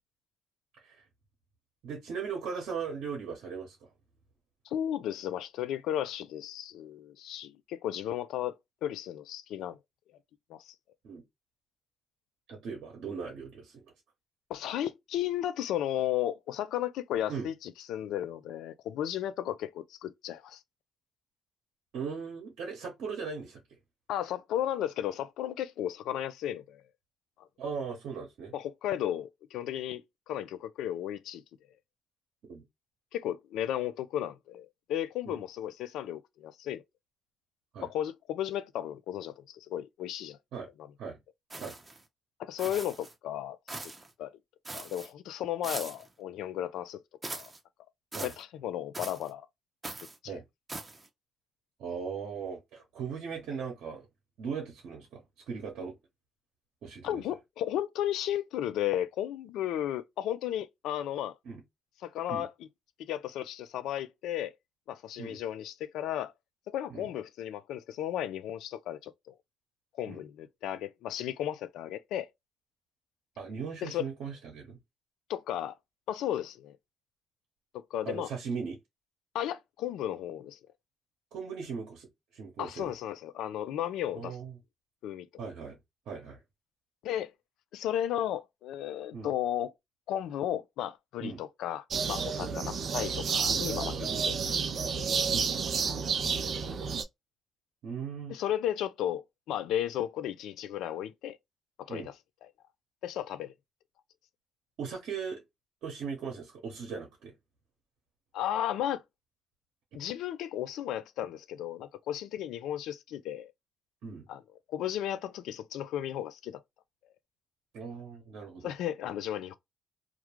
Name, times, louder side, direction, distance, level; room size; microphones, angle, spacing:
voice 1, 1.8-3.9 11.0-11.2 12.5-13.8 17.3-17.5 21.9-23.6 27.6-28.5 32.5-32.6 35.3-35.4 37.7-37.9 40.5-40.7 41.0-41.2 41.6-41.7 48.1-48.3 50.2-50.4 51.8-54.1 54.4-56.0 56.8-57.2 61.5-61.6 62.3-62.4 65.2-65.4 66.9-67.1 70.1-70.2 73.4-74.8 78.1-78.8 81.3-82.1 82.3-82.9 84.1-84.5 85.4-85.8 86.1-86.4 89.1-89.3 91.2-91.4 92.4-92.6 93.5-93.6 94.1-94.3 95.3-95.5 97.8-98.3 101.9-102.1 104.8-105.4 105.8-107.3 114.0-114.3 117.7-118.7, right 6 dB, 80° right, 0.8 m, -38 dB
voice 2, 4.7-8.5 8.8-9.8 10.5-10.7 14.5-20.6 24.1-26.8 27.4-27.5 28.5-30.0 30.3-31.4 33.1-36.8 37.8-40.4 42.4-43.6 44.2-44.3 44.7-47.0 47.3-47.5 48.2-49.5 50.2-50.4 57.0-61.3 62.0-62.7 63.0-64.5 64.9-66.3 66.7-69.3 69.9-72.3 73.8-74.1 75.3-75.7 76.1-76.8 77.7-78.3 79.3-80.6 82.6-84.4 85.0-85.4 87.0-87.3 87.7-89.7 90.1-94.3 95.1-95.2 98.3-101.4 101.8-102.0 103.0-103.5 108.3-109.0 109.9-113.5 114.3-114.4 114.7-116.6 118.6-119.6, left 11 dB, 80° left, 0.3 m, -34 dB
sound 1, 41.5-42.0 42.6-43.1 43.7-44.1 44.6-45.1 45.6-46.1 47.2-47.6 48.1-48.4 48.9-49.3 49.8-50.2 50.7-51.1, right 2 dB, 25° right, 0.7 m, -41 dB
sound 2, 91.9-97.0, right 5 dB, 60° right, 0.4 m, -30 dB
2.3 x 2.2 x 2.9 m
supercardioid pair, 60°, 0 cm